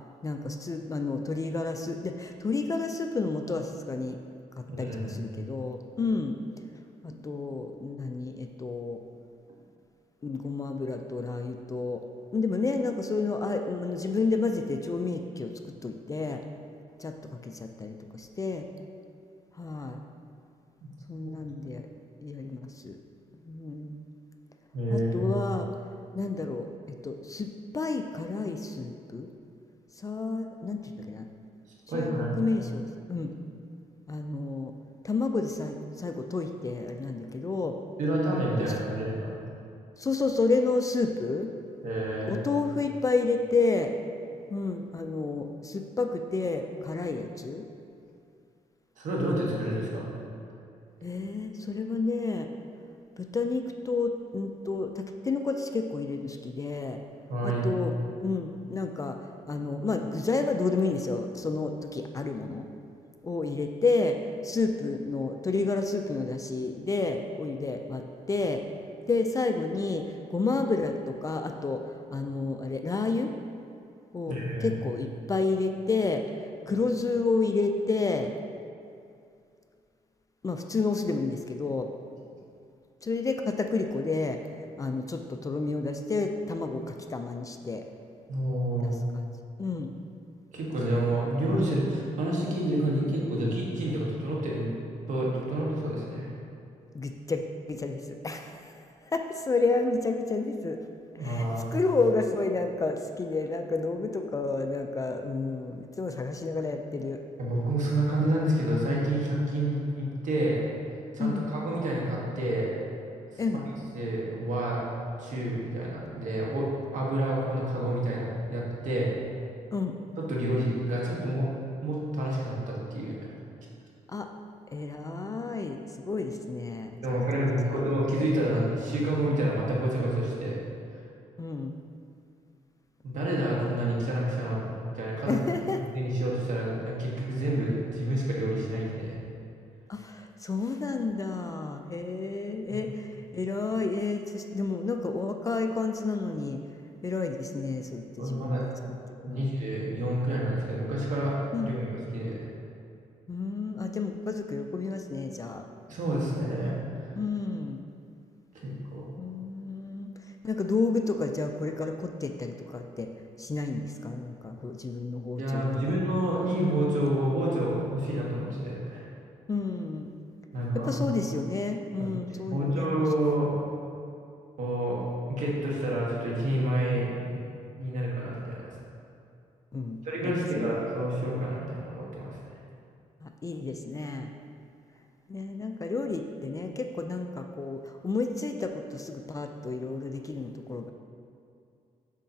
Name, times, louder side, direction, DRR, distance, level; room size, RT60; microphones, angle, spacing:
voice 1, 0.2-4.2 4.6-6.3 7.0-9.0 10.2-12.0 12.3-16.4 17.0-18.7 19.6-20.0 21.1-21.9 22.2-23.0 23.4-24.0 24.9-25.7 26.1-27.5 27.7-29.3 29.9-31.3 31.9-33.3 34.1-34.7 35.0-37.8 38.6-38.7 40.0-41.5 42.3-43.9 44.5-47.6 51.0-52.5 53.2-57.0 57.4-59.2 59.5-62.7 63.2-68.6 69.1-73.3 74.1-78.3 80.4-81.9 83.0-84.4 84.8-87.8 88.8-89.3 89.6-89.9 96.9-97.4 97.7-100.8 101.2-107.2 111.2-111.4 113.4-113.6 119.7-120.0 124.1-124.3 124.7-127.8 131.4-131.8 135.3-135.8 139.9-146.6 147.0-149.0 149.2-149.4 151.5-151.7 153.3-155.6 157.1-157.8 159.2-163.1 163.4-166.0 169.5-170.1 170.9-173.1 179.7-180.7 183.2-184.3 185.3-190.9, left 3 dB, 25° left, 5 dB, 0.4 m, -31 dB
voice 2, 4.7-5.2 20.8-20.9 21.2-21.3 24.7-25.3 31.9-32.3 38.0-39.4 41.8-42.3 49.0-50.1 57.3-57.7 74.3-74.7 88.3-89.0 90.5-94.7 95.1-96.3 101.2-101.7 107.4-110.6 111.1-112.7 113.3-113.4 113.9-114.8 115.2-116.7 116.9-119.1 120.2-121.5 121.8-123.4 127.0-130.6 133.0-135.4 135.9-139.2 142.7-142.8 148.2-148.6 149.3-152.4 155.9-157.1 158.6-159.0 165.4-169.0 170.5-171.1 172.5-173.5 174.6-175.0 175.3-177.5 177.8-178.6 180.0-182.4, right 1 dB, 70° right, -3 dB, 1.4 m, -29 dB
7.2 x 5.5 x 2.8 m, 2.5 s
cardioid pair, 95°, 14 cm